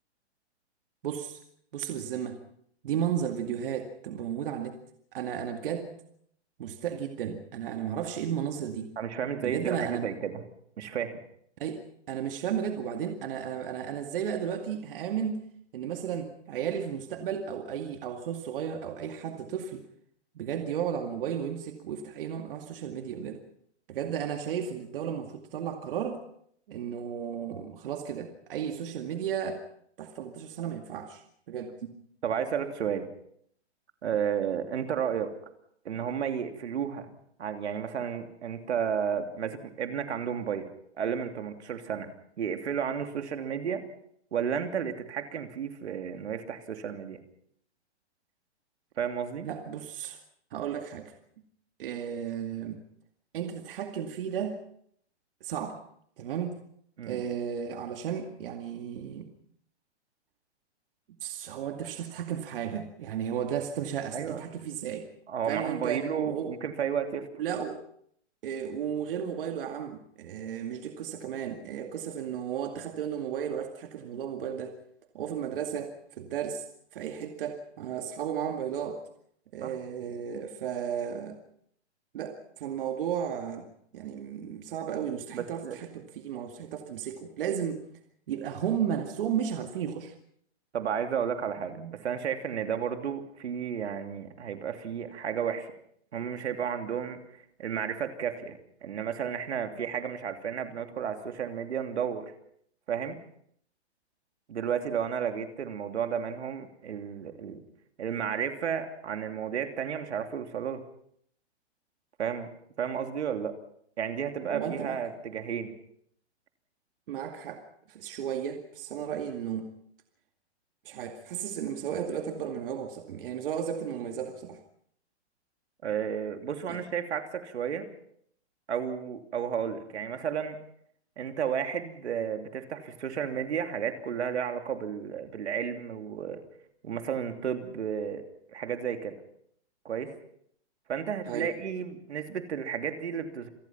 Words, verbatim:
بص بص بالذمة، دي منظر فيديوهات تبقى موجودة على النت. انا انا بجد مستاء جدا. انا انا ما اعرفش ايه المناظر دي. انا مش فاهم ازاي بجد يدي على انا حاجه زي انا كده، مش فاهم. اي انا مش فاهم بجد. وبعدين انا انا انا, أنا ازاي بقى دلوقتي هآمن ان مثلا عيالي في المستقبل او اي او اخويا الصغير او اي حد طفل بجد يقعد على الموبايل ويمسك ويفتح اي نوع من انواع السوشيال ميديا؟ بجد بجد انا شايف ان الدولة المفروض تطلع قرار انه خلاص كده اي سوشيال ميديا تحت تمنتاشر سنة ما ينفعش بجد. طب عايز اسالك سؤال. آه، انت رايك ان هم يقفلوها عن، يعني مثلا انت ماسك ابنك عنده موبايل اقل من تمنتاشر سنه، يقفلوا عنه السوشيال ميديا، ولا انت اللي تتحكم فيه في انه يفتح السوشيال ميديا؟ فاهم قصدي؟ لا بص، هقول لك حاجة. إيه... انت تتحكم فيه ده صعب، تمام. امم. إيه... علشان يعني بس هو انت مش هتعرف تتحكم في حاجه. يعني هو ده انت مش ه- أصل انت ايوه، تتحكم فيه ازاي؟ هو مع فاهم انت؟ موبايله ممكن وهو في اي وقت يفتح. لا، إيه، وغير موبايله يا عم. إيه، مش دي القصه كمان. إيه، القصه في انه هو انت خدت منه الموبايل وعرفت تتحكم في موضوع الموبايل ده. هو في المدرسه، في الدرس، في اي حته مع اصحابه معاهم موبايلات. صح. إيه، ف لا، فالموضوع يعني صعب قوي. مستحيل بس تعرف تتحكم فيه، ما هو مستحيل تعرف تمسكه. لازم يبقى هم نفسهم مش عارفين يخشوا. طب عايز اقول لك على حاجه، بس انا شايف ان ده برضو في، يعني هيبقى في حاجه وحشه. هم مش هيبقى عندهم المعرفه الكافيه، ان مثلا احنا في حاجه مش عارفينها بندخل على السوشيال ميديا ندور. فاهم؟ دلوقتي لو انا لقيت الموضوع ده منهم، ال- ال- المعرفه عن المواضيع التانية مش هيعرفوا يوصلوا لها. فاهم فاهم قصدي ولا لا؟ يعني دي هتبقى هو انت فيها معاك اتجاهين. معاك حق شوية، بس أنا رأيي إنه مش عارف، حاسس إن مساوئها دلوقتي أكبر من عيوبها بصراحة. يعني مساوئها قصدي أكتر من مميزاتها بصراحة. أه، بص، هو انا يعني شايف عكسك شويه. او او هقولك يعني مثلا، انت واحد آه، بتفتح في السوشيال ميديا حاجات كلها ليها علاقة بال- بالعلم و- ومثلا طب، آه، حاجات زي كده. كويس. فانت أيوه. هتلاقي نسبة الحاجات دي اللي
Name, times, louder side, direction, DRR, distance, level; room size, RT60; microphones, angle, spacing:
voice 1, 1.0-1.4 1.7-2.4 2.8-4.8 5.1-6.0 6.6-8.9 9.4-10.1 11.6-15.5 15.7-19.9 20.3-23.4 23.9-26.2 26.7-29.6 30.0-31.7 49.4-50.2 50.5-51.1 51.8-52.8 53.3-54.6 55.4-55.8 56.2-56.6 57.1-59.3 61.2-65.1 65.5-66.5 67.4-67.8 68.4-74.8 75.1-76.7 76.9-79.0 79.5-81.4 82.1-87.8 88.3-90.1 91.7-91.9 114.5-115.0 117.1-117.6 117.9-119.7 120.8-124.6 126.7-126.8 141.3-141.5, right 8 dB, 50° right, 5 dB, 2.3 m, -34 dB
voice 2, 9.0-10.4 10.8-11.2 32.2-33.1 34.0-35.3 35.8-37.1 37.4-40.7 41.0-42.1 42.4-43.9 44.3-47.2 49.0-49.5 57.0-57.2 64.1-64.4 65.3-67.3 79.6-79.8 85.3-85.8 90.7-95.7 96.1-102.3 102.9-103.2 104.5-107.6 108.0-110.8 112.2-112.5 112.8-113.6 114.0-115.7 125.8-127.9 128.7-130.6 131.2-136.4 136.8-139.2 139.8-140.1 140.9-143.5, right 8 dB, 70° right, 7 dB, 3.0 m, -32 dB
27.5 x 19.0 x 5.9 m, 0.68 s
hypercardioid pair, 155°, 34 cm